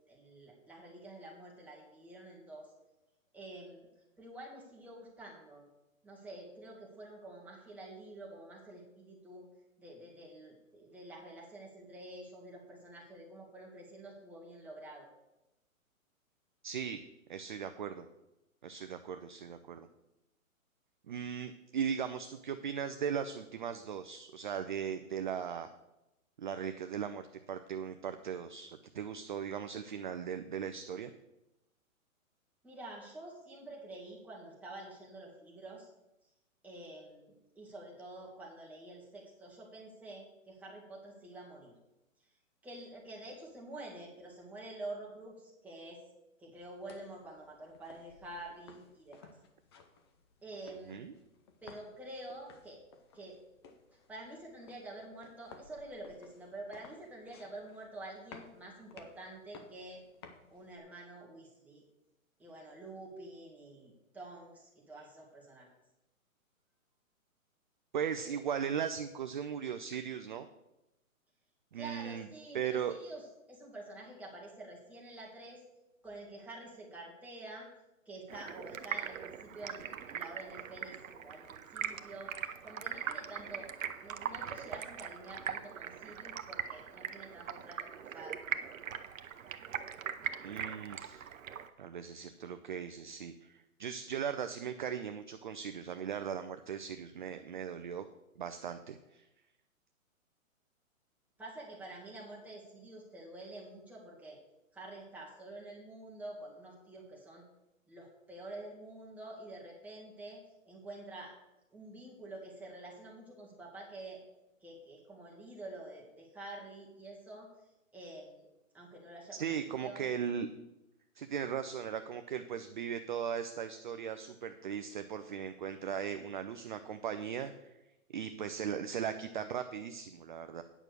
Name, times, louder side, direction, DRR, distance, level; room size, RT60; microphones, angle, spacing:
voice 1, 0.1-2.7 3.3-3.9 4.2-5.7 6.0-9.4 9.8-15.1 32.6-35.9 36.6-41.7 42.6-46.0 46.4-49.3 50.4-51.0 51.6-52.8 53.1-53.4 53.9-60.0 60.5-61.8 62.4-65.7 71.7-75.6 76.0-77.7 78.1-83.7 84.0-88.4 101.4-104.4 104.7-107.4 107.9-111.3 111.7-114.2 114.6-117.5 117.9-118.5 118.7-120.0, right 2 dB, 5° right, -4 dB, 1.9 m, -48 dB
voice 2, 16.6-17.0 17.3-18.1 18.6-19.9 21.1-25.7 26.4-31.1 50.9-51.1 67.9-70.5 71.7-72.3 72.5-72.9 90.4-91.2 91.8-98.1 98.4-99.2 119.3-120.5 121.2-127.7 128.1-130.6, right 8 dB, 40° right, 9 dB, 0.4 m, -38 dB
sound 1, 46.6-60.8, left 5 dB, 20° left, 0.5 m, -58 dB
Stream, 78.3-91.7, right 8 dB, 65° right, 0.9 m, -41 dB
9.0 x 6.1 x 6.7 m, 0.94 s
hypercardioid pair, 140°, 42 cm